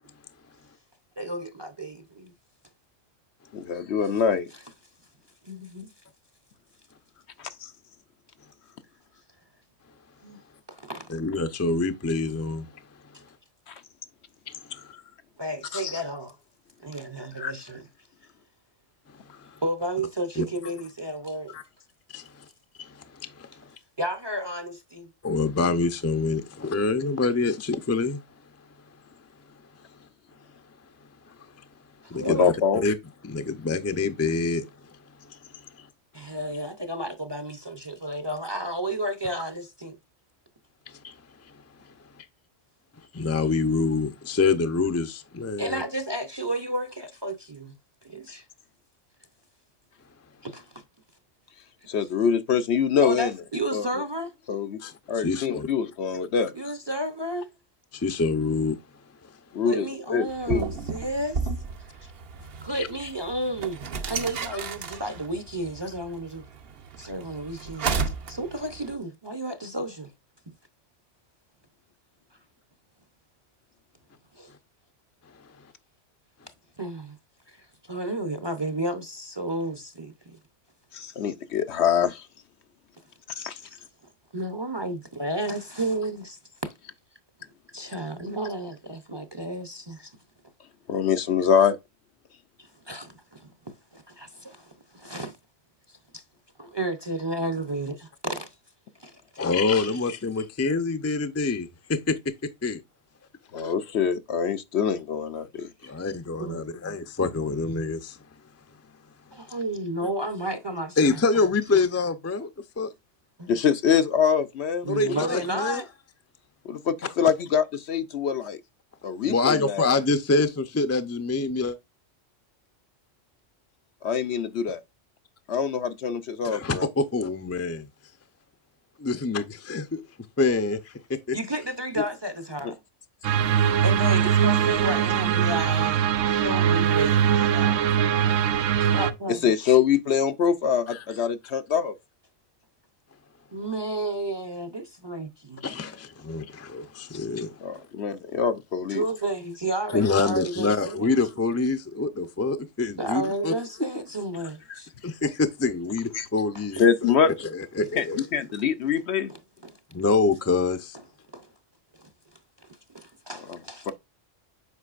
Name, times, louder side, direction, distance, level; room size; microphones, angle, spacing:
voice 1, 1.2-2.3 5.4-5.9 10.2-10.4 10.7-11.1 15.4-16.3 16.8-17.8 19.6-21.5 24.0-25.1 32.1-32.6 36.1-40.0 45.6-47.7 48.0-48.4 50.4-50.8 53.0-54.3 56.5-57.5 59.6-61.5 62.0-62.1 62.4-66.5 67.0-67.9 68.3-70.1 74.3-74.5 76.8-77.2 77.5-80.1 83.6-83.8 84.3-86.4 87.7-90.1 92.6-95.4 95.9-96.2 96.6-98.5 99.0-99.9 105.8-105.9 106.4-106.6 109.3-111.2 113.4-113.5 114.8-115.9 131.3-132.8 133.8-136.0 136.3-137.8 138.9-139.5 143.5-145.6 148.9-151.1 153.0-154.9 159.3-159.8 161.3-161.5 162.0-162.1 162.6-163.9, right 1 dB, 25° right, 0.7 m, -32 dB
voice 2, 3.5-4.5 7.4-7.7 13.7-13.8 14.9-15.0 15.7-16.0 17.4-17.5 32.2-32.8 51.9-53.3 53.7-53.9 54.5-54.8 55.1-56.5 59.5-60.7 80.9-82.3 83.4-83.6 90.9-91.8 103.5-105.7 113.5-114.9 116.6-118.6 119.0-119.8 124.0-124.8 125.5-126.9 132.6-132.7 139.3-141.9 147.6-149.0 154.7-154.8 156.1-156.3 156.8-157.3 157.9-158.1 158.3-159.3 163.5-163.6 163.9-164.0, left 7 dB, 65° left, 0.9 m, -24 dB
voice 3, 11.1-12.7 14.5-14.6 20.4-20.5 21.5-21.6 22.1-22.4 22.8-23.7 25.2-28.2 32.1-32.4 32.8-32.9 33.2-35.0 35.3-35.4 35.7-35.9 40.9-41.2 41.5-41.6 42.2-42.3 43.1-45.8 54.8-54.9 55.2-55.7 57.9-58.8 59.2-59.3 62.7-62.9 99.4-102.2 102.6-102.8 103.6-103.7 105.8-108.2 111.0-112.5 112.8-112.9 114.9-115.8 119.3-121.8 126.4-127.9 129.0-130.0 130.4-131.4 132.0-132.1 140.9-141.0 145.6-147.7 149.9-153.5 155.0-157.1 157.5-158.2 159.9-161.0, left 3 dB, 15° left, 0.5 m, -26 dB
sound 1, 60.3-68.9, right 4 dB, 55° right, 1.0 m, -34 dB
sound 2, 133.2-139.1, right 9 dB, 90° right, 1.0 m, -21 dB
8.1 x 5.3 x 2.5 m
omnidirectional pair, 1.3 m